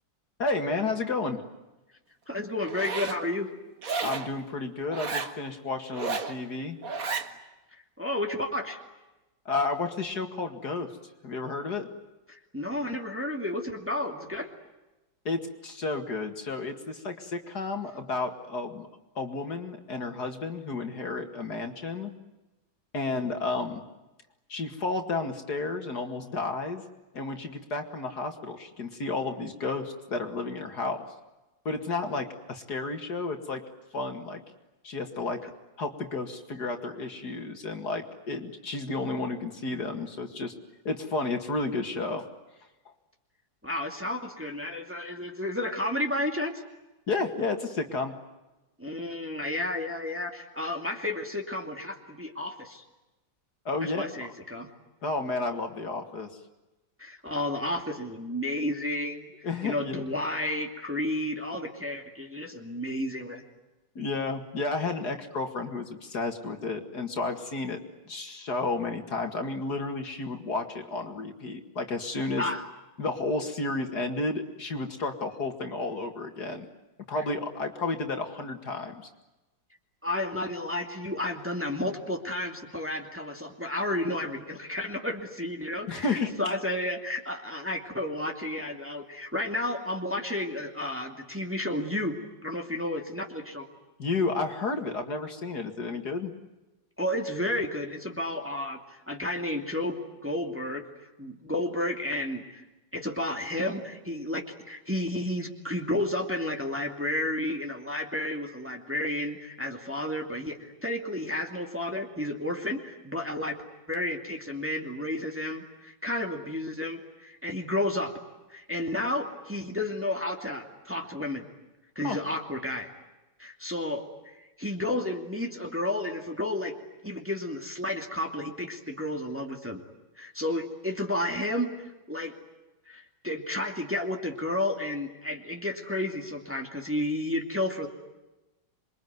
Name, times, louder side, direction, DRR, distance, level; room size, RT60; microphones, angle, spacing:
voice 1, 0.4-1.4 4.0-6.8 9.5-10.9 11.2-11.9 15.3-18.9 19.2-22.1 22.9-23.8 24.5-26.8 27.1-31.0 31.7-33.6 33.9-34.4 34.8-35.4 35.8-40.5 40.8-42.3 47.1-48.1 53.7-54.1 55.0-56.3 59.4-60.1 64.0-67.8 68.1-72.4 73.0-76.7 77.1-79.1 85.9-86.3 94.0-96.3 122.0-122.2, left 3 dB, 55° left, 5 dB, 2.6 m, -32 dB
voice 2, 2.3-3.5 8.0-8.8 12.3-14.5 43.6-46.6 48.8-52.8 54.0-54.7 57.0-63.4 72.4-72.6 80.0-92.2 92.4-93.7 97.0-100.8 101.2-102.6 102.9-113.6 113.9-118.2 118.5-121.5 122.0-122.9 123.4-126.7 127.0-129.8 130.2-132.3 132.9-137.9, left 1 dB, 5° right, 2 dB, 2.5 m, -32 dB
Zipper (clothing), 2.6-3.2 3.8-4.3 4.9-5.3 5.9-6.3 6.8-7.3, right 4 dB, 45° right, 2.0 m, -32 dB
27.5 x 23.0 x 9.4 m, 1.0 s
omnidirectional pair, 2.1 m